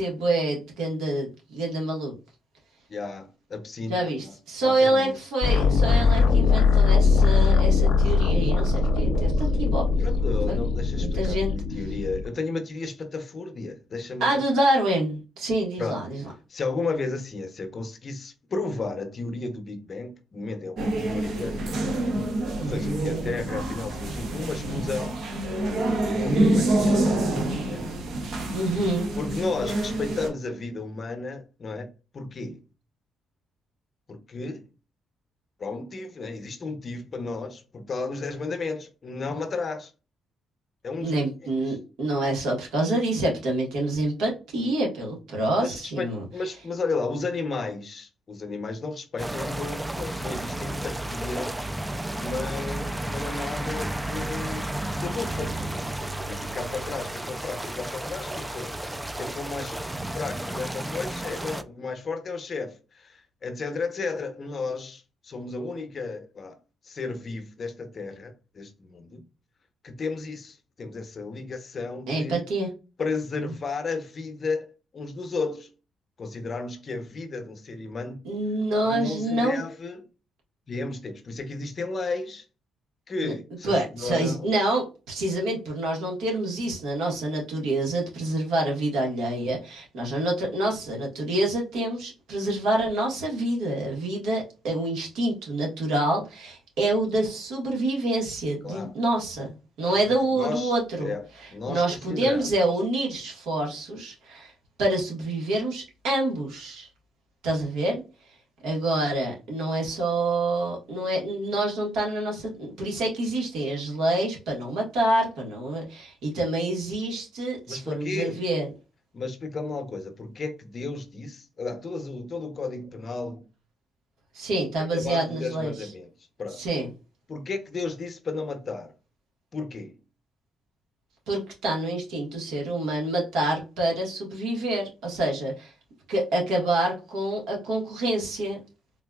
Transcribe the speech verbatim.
É bué de ganda, ganda maluco. Já, a piscina. Já viste? Só ele é que foi, só ele é que inventou essa, essa teoria e não sei porquê. Teve tanto ibope. Pronto, não me deixas explicar a gente... teoria. Eu tenho uma teoria espatafúrdia. Ah, do Darwin. Sim, diz Pronto. lá, diz lá. Se alguma vez a ciência conseguisse provar a teoria do Big Bang, no momento é uma teoria, ou seja, que a Terra afinal surgiu uma explosão. Porque nós respeitamos a vida humana, não é? Porquê? Porque, por um motivo, né? Existe um motivo para nós, porque está lá nos dez mandamentos, não matarás. É um Nem, não é só por causa disso, é porque também temos empatia pelo próximo. Mas, mas, mas olha lá, os animais, os animais não respeitam a coisa. Ficar para trás, ficar para trás, ficar para trás, é como mais fraco, é o mais forte é o chefe, etc, etcétera. Nós somos a única pá, ser vivo desta terra, deste mundo, que temos isso, temos essa ligação de empatia. Preservar a vida uns dos outros. Considerarmos que a vida de um ser humano Nós não se não... deve, viemos tempos. Por isso é que existem leis. Que, não, não, precisamente por nós não termos isso na nossa natureza de preservar a vida alheia, nós na notra, nossa natureza temos preservar a nossa vida. A vida, o instinto natural é o da sobrevivência claro. de, nossa, não é do, nós, do outro. É, nós nós podemos é unir esforços para sobrevivermos ambos. Estás a ver? Agora, não é só, não é, nós não está na nossa, por isso é que existem as leis para não matar, para não, e também existe, mas se formos a ver. Mas explica-me uma coisa, porque é que Deus disse, olha, todo, todo o Código Penal Sim, está baseado nas leis. Sim. Porque é que Deus disse para não matar? Porquê? Porque está no instinto do ser humano matar para sobreviver, ou seja, que acabar com a concorrência.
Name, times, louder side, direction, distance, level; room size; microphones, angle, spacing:
voice 1, 0.0-2.2 3.9-9.8 10.5-10.6 10.9-11.5 14.2-16.2 22.6-22.8 28.5-29.1 41.0-46.2 72.1-72.7 78.2-79.6 83.2-83.3 83.6-99.5 99.8-101.1 101.7-104.5 104.8-106.9 107.4-108.0 108.6-118.7 124.3-125.9 126.5-126.9 131.3-135.7 136.1-138.6, right 1 dB, 85° right, 1.4 m, -27 dB
voice 2, 2.9-4.3 4.6-5.2 10.0-14.6 15.8-16.0 16.5-21.8 22.2-22.3 22.6-25.1 26.0-27.8 29.2-31.9 32.1-32.6 34.1-34.6 35.6-39.9 40.8-41.8 45.5-51.6 52.2-54.7 55.0-55.7 56.3-58.7 59.1-66.6 66.8-69.2 69.8-72.4 73.0-75.7 76.2-78.2 78.8-80.0 80.7-82.4 83.1-84.5 98.6-98.9 100.1-100.7 101.0-101.2 101.5-102.5 117.7-118.4 119.1-123.4 124.8-126.1 126.4-126.6 127.3-128.9 129.5-130.0, left 3 dB, 45° left, 0.7 m, -33 dB
sound 1, 5.4-12.2, left 4 dB, 75° left, 0.6 m, -21 dB
sound 2, 20.8-30.3, right 1 dB, 70° right, 0.8 m, -27 dB
sound 3, 49.2-61.6, right 1 dB, 10° right, 0.3 m, -32 dB
4.0 x 2.5 x 2.3 m
cardioid pair, 90°, 0 cm